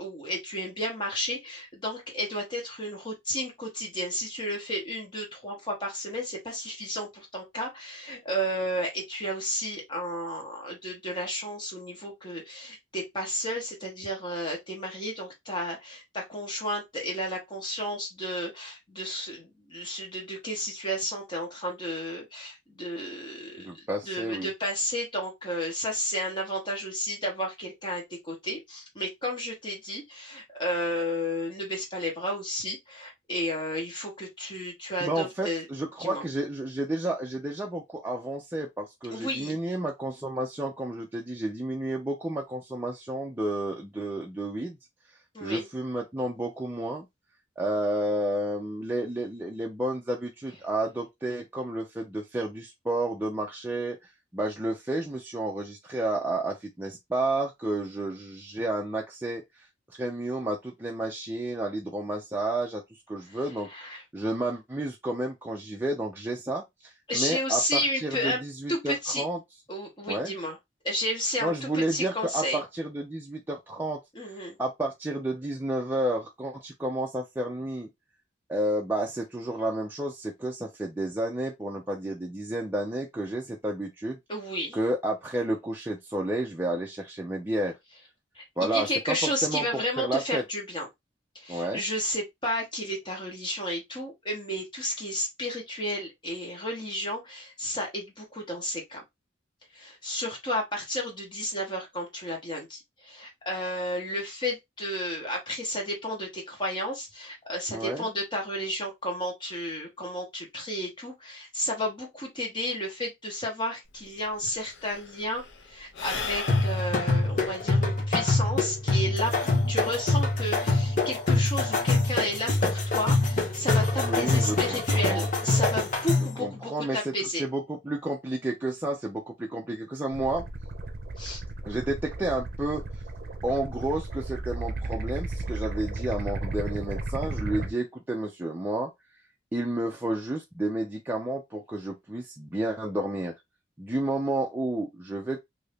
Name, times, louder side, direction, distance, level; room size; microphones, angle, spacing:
voice 1, 0.0-35.7 36.0-36.2 39.1-39.6 45.3-45.7 63.3-63.4 63.7-64.0 67.1-68.4 68.7-69.2 69.7-70.6 70.8-72.6 74.1-74.6 84.3-84.8 88.3-90.9 91.3-99.0 99.7-127.4 131.2-131.4, equal, 25° left, 1.1 m, -32 dB
voice 2, 23.6-24.5 35.0-44.8 45.4-47.1 47.6-59.4 60.0-69.4 70.1-70.3 71.4-74.0 74.6-77.9 78.5-84.2 84.7-87.7 88.6-90.4 91.5-91.8 107.7-108.1 124.0-125.3 126.4-127.1 127.4-130.4 131.6-132.8 133.4-138.9 139.5-143.3 143.8-145.4, right 1 dB, 10° right, 0.4 m, -31 dB
Sigh / Breathing, 113.9-114.0 114.2-118.9, left 5 dB, 65° left, 0.6 m, -38 dB
sound 1, 116.5-126.4, left 3 dB, 40° left, 0.9 m, -25 dB
sound 2, 130.1-137.7, right 2 dB, 50° right, 0.7 m, -34 dB
2.8 x 2.6 x 3.3 m
head